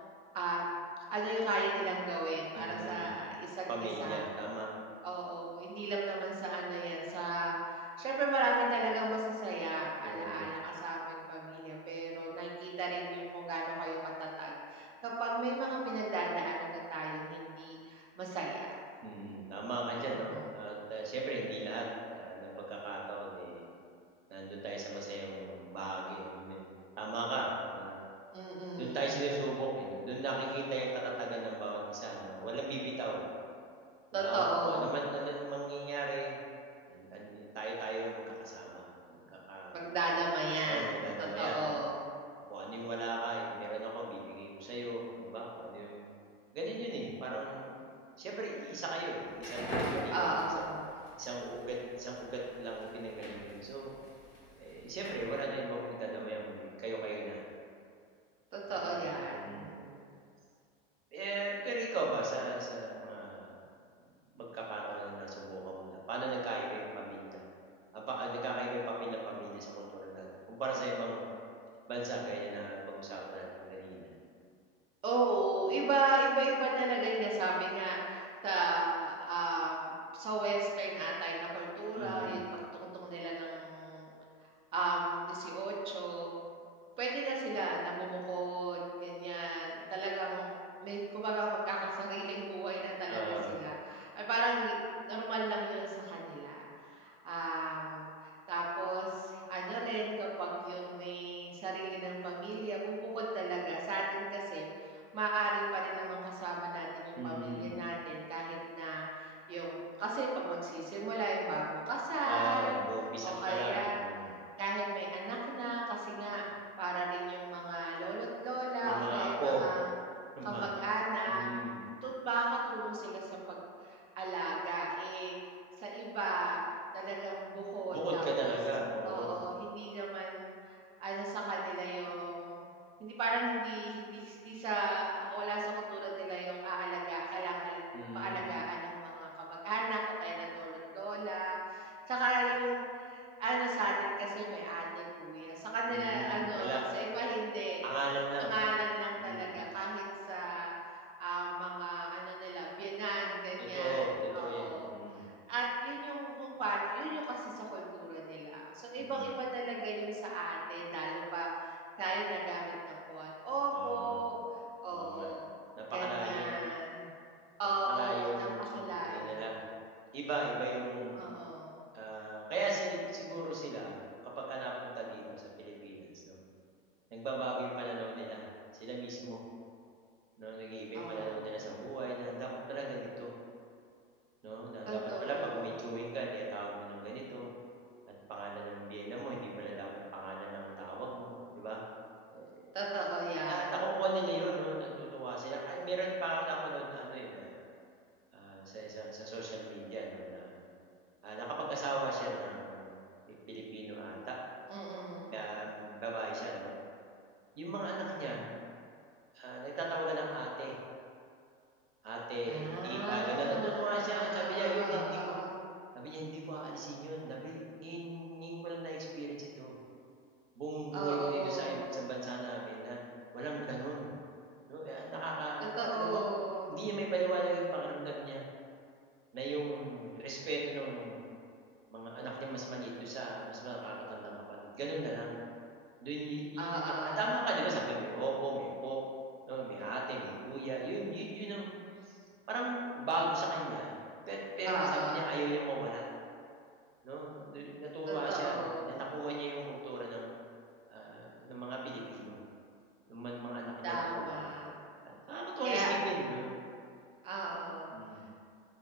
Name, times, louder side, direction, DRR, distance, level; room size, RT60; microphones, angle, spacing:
voice 1, 1.1-4.2 5.0-18.8 20.0-20.4 28.3-29.1 34.1-34.9 39.7-42.0 50.1-50.9 58.5-60.0 75.0-79.9 80.1-84.1 84.7-86.5 87.0-90.5 90.8-112.8 113.2-116.5 116.8-119.9 120.4-121.5 122.0-125.5 125.8-126.6 126.9-128.6 129.0-132.7 133.0-137.9 138.1-147.8 148.4-154.1 154.3-165.5 165.9-167.1 167.6-169.5 171.1-171.8 180.9-181.7 184.9-185.7 192.7-193.7 204.7-205.4 212.5-215.6 220.9-221.9 225.8-226.7 236.6-237.2 244.6-245.3 248.1-248.9 253.8-254.7 255.6-255.9 257.2-257.9, right 2 dB, 20° right, -2 dB, 0.3 m, -36 dB
voice 2, 2.5-3.1 3.7-4.7 10.0-10.5 19.0-23.7 24.3-26.6 26.9-28.0 28.7-33.2 34.1-36.4 36.9-39.9 40.6-41.7 42.5-46.1 46.5-47.9 48.2-50.7 51.2-53.9 54.6-57.4 58.8-59.0 59.3-59.7 61.1-63.6 64.3-67.5 67.9-71.2 71.9-74.1 81.9-82.4 93.1-93.5 107.2-107.7 112.2-114.3 118.8-119.7 120.4-120.7 121.3-121.9 127.9-129.4 137.9-138.4 145.9-146.8 147.8-148.5 149.2-149.6 153.6-155.3 159.0-159.3 163.7-164.3 164.9-165.4 165.8-166.5 167.9-169.6 170.1-171.2 171.9-176.4 177.1-178.5 178.7-179.4 180.4-183.3 184.4-187.5 188.1-191.8 192.3-192.6 193.4-197.6 198.3-200.6 201.2-202.9 203.3-204.4 205.3-206.7 207.6-208.5 209.3-210.8 212.0-215.4 215.9-219.7 220.6-223.0 223.3-224.1 224.7-226.2 226.7-228.4 229.3-231.2 231.9-235.4 236.0-239.0 239.5-241.7 242.0-242.2 242.5-244.0 244.3-246.1 247.0-250.3 250.9-252.4 253.1-254.4 255.0-256.5 257.9-258.2, right 2 dB, 75° right, -2 dB, 0.6 m, -38 dB
Crackle, 49.3-55.4, equal, 80° left, 1.2 m, -43 dB
2.5 x 2.0 x 2.5 m, 2.2 s
hypercardioid pair, 95°, 30 cm